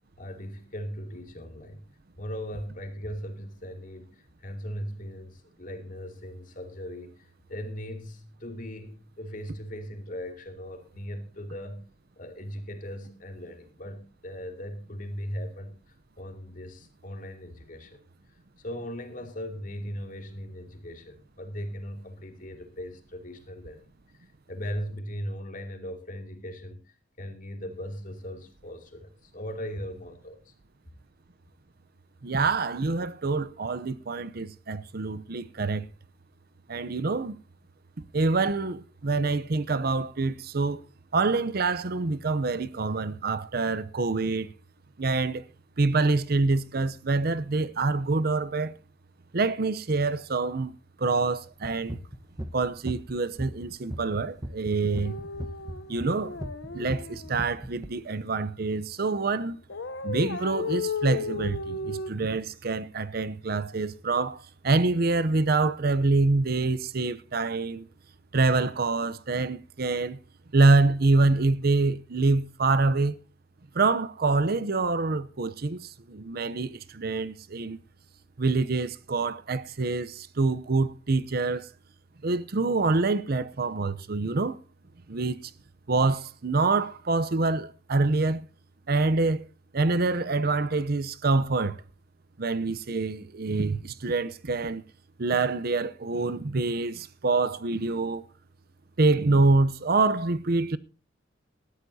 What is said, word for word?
are difficult to teach online. Moreover, practical subjects that need hands-on experience like nursing, surgery, there needs to be a face-to-face interaction or near to the uh, educators and learning. But uh, that couldn't be happen on this online education. So online classes are great innovation in education, but they cannot completely replace traditional learning. A balance between online and offline education can give the best results for students. So, what are your more thoughts? Yeah, you have told all the point is absolutely correct. And you know, even when I think about it, so online classroom become very common after COVID, and people still discuss whether they are good or bad. Let me share some pros and consequences in simple word. Eh, you know, let's start with the advantage. So one big pro is flexibility. Students can attend classes from anywhere without traveling. They save time, travel cost, and can learn even if they live far away from college or coachings. Many students in villages got access to good teachers uh, through online platform also, you know, which was not possible earlier. And uh, another advantage is comfort. When we say uh, students can learn their own pace, pause video, take notes, or repeat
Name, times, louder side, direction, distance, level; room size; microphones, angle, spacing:
voice 1, 0.2-1.8 2.2-11.8 12.2-18.0 18.3-23.9 24.1-30.5, equal, 45° left, 2.7 m, -39 dB
voice 2, 32.2-35.8 36.7-37.4 38.1-40.8 41.1-44.5 45.0-45.4 45.8-48.7 49.3-50.7 51.0-52.0 52.5-55.2 55.9-56.4 56.7-59.6 60.0-64.4 64.6-67.9 68.3-70.2 70.5-73.2 73.7-77.8 78.4-81.7 82.2-84.6 85.1-85.4 85.9-88.5 88.9-89.4 89.7-91.8 92.4-94.8 95.2-98.2 99.0-100.8, right 3 dB, 55° right, 0.7 m, -26 dB
sound 1, 51.6-57.9, right 1 dB, 20° right, 1.1 m, -37 dB
sound 2, 55.0-57.3 59.7-62.1, left 3 dB, 75° left, 0.9 m, -34 dB
19.5 x 13.0 x 2.7 m
head